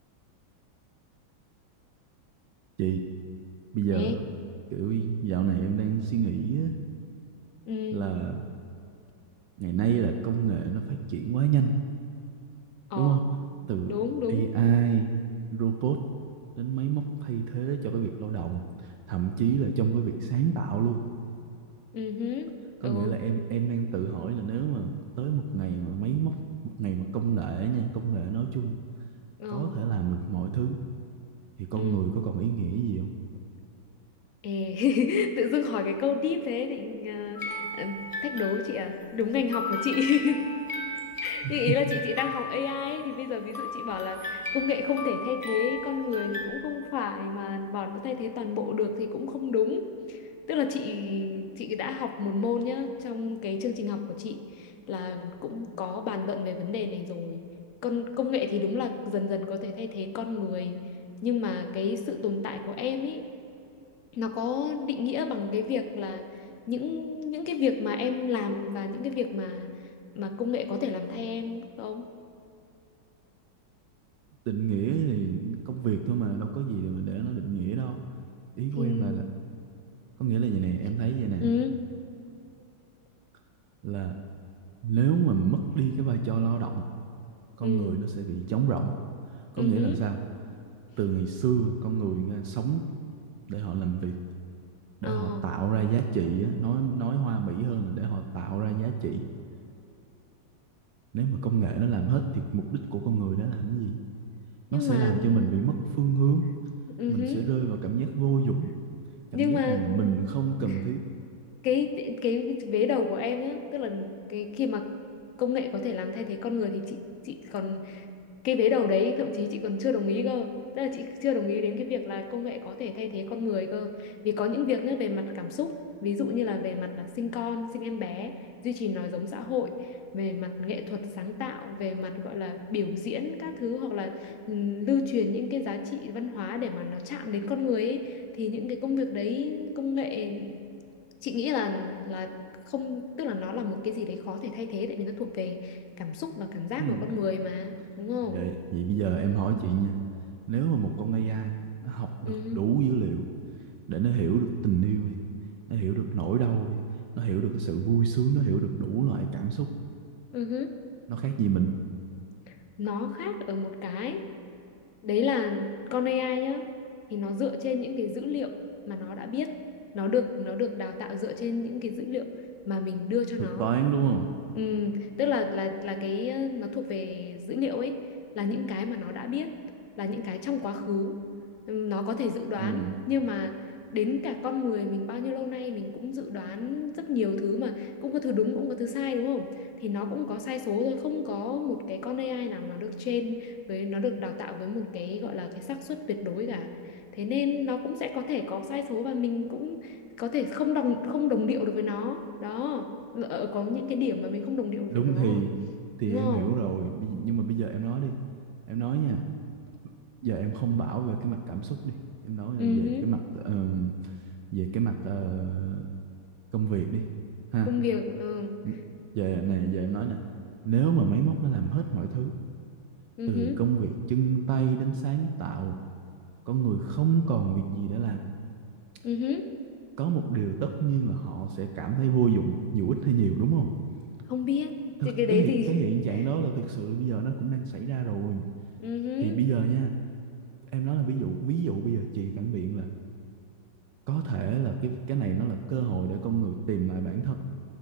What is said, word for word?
Chị, bây giờ Gì? kiểu dạo này em đang suy nghĩ á, Ừ. là ngày nay là công nghệ nó phát triển quá nhanh, đúng Ờ. không? Từ Đúng đúng. a i, robot đến máy móc thay thế cho cái việc lao động, thậm chí là trong cái việc sáng tạo luôn. Ừ hứ. Có nghĩa là Ừ. em em đang tự hỏi là nếu mà tới một ngày mà máy móc, một ngày mà công nghệ nha, công nghệ nói chung Ờ. có thể làm được mọi thứ thì con Ừ. người có còn ý nghĩa gì không? Ê, tự dưng hỏi cái câu deep thế định ờ, ờ, thách đố chị à? Đúng ngành học của chị. Nhưng ý là chị chị đang học a i ấy, thì bây giờ ví dụ chị bảo là công nghệ không thể thay thế con người thì cũng không phải, mà bảo nó thay thế toàn bộ được thì cũng không đúng. Tức là chị chị đã học một môn nhá, trong cái chương trình học của chị là cũng có bàn luận về vấn đề này rồi. Con công nghệ thì đúng là dần dần có thể thay thế con người, nhưng mà cái sự tồn tại của em ấy nó có định nghĩa bằng cái việc là những những cái việc mà em làm và những cái việc mà mà công nghệ có thể làm thay em không? Định nghĩa thì công việc thôi mà, đâu có gì mà để nó định nghĩa đâu. Ý của em là, là Thì có nghĩa là vậy nè, em thấy vậy nè, ừ. là nếu mà mất đi cái vai trò lao động, con người nó Ừ. sẽ bị trống rỗng. Có Ừ nghĩa là hứ. sao? Từ ngày xưa con người nghe, sống để họ làm việc, để Ờ. họ tạo ra giá trị á, nói nói hoa mỹ hơn là để họ tạo ra giá trị. Nếu mà công nghệ nó làm hết thì mục đích của con người đã làm cái gì? Nó Nhưng sẽ làm mà cho mình bị mất phương hướng, ừ mình sẽ hứ. rơi vào cảm giác vô dụng, cảm Nhưng giác mà mà mình không cần thiết. cái cái vế đầu của em nhé, tức là cái khi mà công nghệ có thể làm thay thế con người thì chị chị còn cái vế đầu đấy thậm chí chị còn chưa đồng ý cơ. Tức là chị chưa đồng ý đến cái việc là công nghệ có thể thay thế con người cơ, vì có những việc như về mặt cảm xúc, ví dụ như là về mặt là sinh con sinh em bé, duy trì nói giống xã hội, về mặt nghệ thuật sáng tạo, về mặt gọi là biểu diễn các thứ, hoặc là ừm, lưu truyền những cái giá trị văn hóa để mà nó chạm đến con người ấy, thì những cái công việc đấy công nghệ chị nghĩ là là không, tức là nó là một cái gì đấy khó thể thay thế, tại vì nó thuộc về cảm xúc và cảm giác của con người mà, đúng Vậy, không? vậy bây giờ em hỏi chị nha, nếu mà một con a i nó học được Ừ. đủ dữ liệu để nó hiểu được tình yêu đi, nó hiểu được nỗi đau đi, nó hiểu được sự vui sướng, nó hiểu được đủ loại cảm xúc, Ừ hứ. nó khác gì mình? Nó khác ở một cái, đấy là con a i nhá, thì nó dựa trên những cái dữ liệu mà nó đã biết, nó được nó được đào tạo dựa trên những cái dữ liệu mà mình đưa cho Thuật nó. toán đúng không? Ừ, tức là là là cái nó thuộc về dữ liệu ấy, là những cái mà nó đã biết, là những cái trong quá khứ. Ừ, nó có thể dự Ừ. đoán, nhưng mà đến cả con người mình bao nhiêu lâu nay mình cũng dự đoán rất nhiều thứ, mà cũng có thứ đúng cũng có thứ sai, đúng không? Thì nó cũng có sai số thôi, không có một cái con a i nào mà được train với, nó được đào tạo với một cái gọi là cái xác suất tuyệt đối cả. Thế nên nó cũng sẽ có thể có sai số, và mình cũng có thể không đồng không đồng điệu được với nó đó. Ờ, có những cái điểm mà mình không đồng điệu được với Đúng thì nó, thì đúng em hiểu không? rồi, nhưng mà bây giờ em nói đi, em nói nha, giờ em không bảo về cái mặt cảm xúc đi, em nói là về cái Ừ. mặt ờ, về cái mặt ờ, công việc đi ha. Công việc. Ừ. Giờ này, giờ em nói nè, nếu mà máy móc nó làm hết mọi thứ, từ Ừ. công việc chân tay đến sáng tạo, con người không còn việc gì để làm, Ừ. có một điều tất nhiên là họ sẽ cảm thấy vô dụng, dù ít hay nhiều, đúng không? Không biết Thực thì cái cái đấy hiện, cái thì hiện trạng đó là thực sự bây giờ nó cũng đang xảy ra rồi. Thì bây Ừ. giờ nha, em nói là ví dụ, ví dụ bây giờ chị phản biện là có thể là cái cái này nó là cơ hội để con người tìm lại bản thân.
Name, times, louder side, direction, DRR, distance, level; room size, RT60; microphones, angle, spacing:
voice 1, 3.7-4.2 4.7-6.7 7.9-8.5 9.6-11.8 12.9-13.2 13.7-14.0 14.3-15.1 15.5-16.0 16.6-21.0 22.8-26.4 26.6-28.8 29.5-30.8 31.6-33.1 41.4-41.8 74.5-78.0 78.6-79.2 80.2-81.5 83.8-84.1 84.8-86.8 87.6-89.0 89.5-90.2 91.0-92.9 93.5-94.2 95.0-99.3 101.1-104.0 104.7-106.5 107.1-108.7 109.3-111.0 146.8-147.0 148.3-150.0 150.5-153.3 153.9-155.2 155.7-156.8 157.1-159.7 161.1-161.7 173.6-174.3 182.6-182.9 204.9-205.5 206.0-208.2 208.7-209.2 210.2-212.0 212.2-214.1 214.5-215.9 216.5-217.0 217.5-217.7 218.6-218.7 219.1-220.2 220.6-222.3 223.3-225.8 226.5-228.2 230.0-233.7 235.0-238.5 239.2-239.9 240.7-242.9 244.1-247.3, right 8 dB, 75° right, 6 dB, 1.2 m, -27 dB
voice 2, 7.7-8.1 12.9-13.2 13.9-14.5 21.9-22.5 22.8-23.2 29.4-29.8 31.7-32.1 34.4-40.5 41.2-50.2 50.5-57.4 57.8-60.8 61.2-63.3 64.1-66.3 66.7-69.7 70.2-72.0 78.8-79.2 81.4-81.8 87.6-88.0 89.6-90.0 95.0-95.4 104.7-105.6 106.9-107.4 109.3-110.2 110.7-110.8 111.6-114.9 115.4-118.1 118.4-125.7 126.0-128.4 128.6-140.6 141.2-142.3 142.7-148.5 152.2-152.6 160.3-160.7 162.8-164.2 165.0-166.7 167.1-168.5 168.9-169.5 169.9-172.3 172.7-173.7 174.5-178.0 178.3-179.5 180.0-181.2 181.7-183.5 183.9-202.9 203.1-205.4 206.1-206.6 212.6-213.1 217.7-218.6 223.2-223.6 229.0-229.5 234.3-235.8 238.8-239.4, left 6 dB, 60° left, 8 dB, 0.8 m, -30 dB
sound 1, 37.3-39.0 39.5-46.5, left 2 dB, 20° left, 0.5 m, -36 dB
13.0 x 9.8 x 3.9 m, 2.8 s
omnidirectional pair, 2.1 m